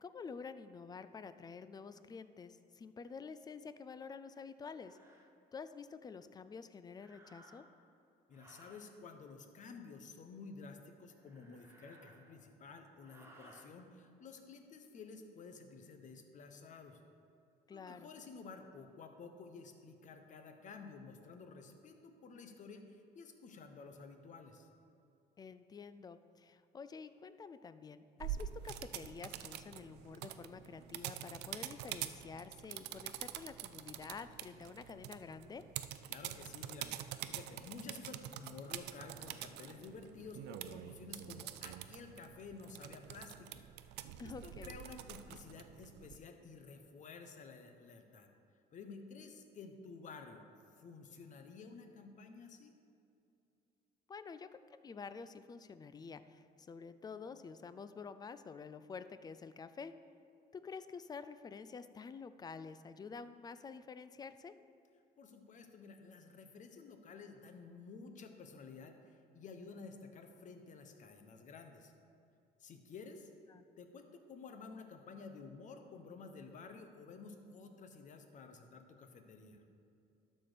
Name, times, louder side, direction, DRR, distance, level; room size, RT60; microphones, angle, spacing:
voice 1, 0.0-5.0 5.5-7.7 17.7-18.1 25.4-35.6 44.2-44.8 54.1-54.5 54.8-60.0 60.5-64.5 73.5-73.6, left 5 dB, 25° left, 12 dB, 0.4 m, -49 dB
sound 1, 3.9-4.0 4.8-5.3 6.9-7.9 8.3-8.9 11.1-12.6 13.0-13.7, right 2 dB, 15° right, 1.2 m, -62 dB
voice 2, 8.3-17.0 17.7-24.7 36.1-36.9 37.3-43.5 44.2-48.3 48.7-50.4 50.8-52.7 65.2-71.9 72.6-73.3 73.8-79.6, left 4 dB, 45° left, 6 dB, 0.9 m, -52 dB
sound 2, 28.2-46.2, right 12 dB, 80° right, 0.4 m, -46 dB
12.0 x 4.4 x 5.0 m, 2.6 s
cardioid pair, 110°, 17 cm